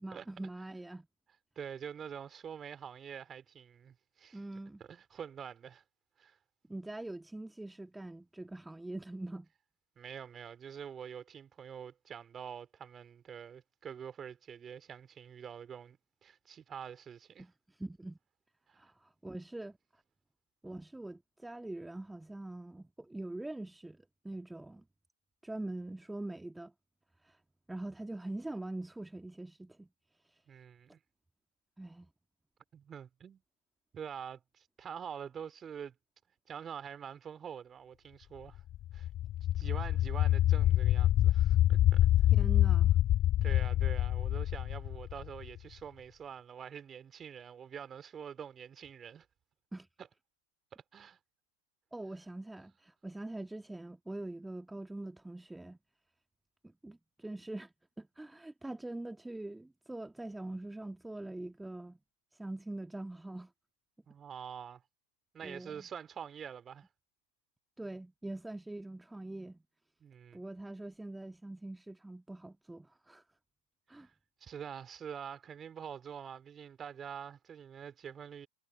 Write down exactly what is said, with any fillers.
妈妈呀！对，就那种说媒行业还挺嗯，混乱的。你家有亲戚是干这个行业的吗？没有没有，就是我有听朋友讲到他们的哥哥或者姐姐相亲遇到的各种奇葩的事情。我是我是我家里人好像会有认识那种专门说媒的，然后他就很想帮你促成一些事情。嗯，哎，对啊，谈好的都是奖赏还是蛮丰厚的吧？我听说几万几万的挣这个样子。天呐，对呀对呀，我都想要不我到时候也去说媒算了，我还是年轻人，我比较能说得动年轻人。哦，我想起来，我想起来之前我有一个高中的同学，真是他真的去做，在小红书上做了一个相亲的账号。啊，那也是对算创业了吧？对，也算是一种创业。不嗯，过他说现在相亲市场不好做。是啊是啊，肯定不好做嘛，毕竟大家这几年的结婚率。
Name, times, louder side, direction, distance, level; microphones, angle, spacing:
voice 1, 0.0-1.1 4.3-4.8 6.7-9.5 17.4-18.2 18.7-20.0 20.6-24.0 24.2-24.8 25.4-26.7 27.2-27.4 27.7-29.9 30.3-30.4 31.8-32.1 42.3-43.0 49.7-49.9 51.9-55.8 56.6-62.0 62.3-63.5 65.4-65.9 67.8-69.6 70.3-73.2 73.9-74.1, right 2 dB, 5° right, 1.8 m, -43 dB
voice 2, 1.5-4.4 4.9-5.8 6.2-6.4 10.0-17.4 30.5-31.0 32.7-33.4 33.9-35.9 36.5-38.6 38.9-39.1 39.5-42.3 43.4-49.2 50.7-51.2 64.1-64.8 65.3-66.9 70.0-70.5 73.9-74.1 74.4-78.5, right 8 dB, 25° right, 3.4 m, -46 dB
sound 1, 38.7-45.6, left 13 dB, 30° left, 0.5 m, -26 dB
figure-of-eight pair, 90°, 0 cm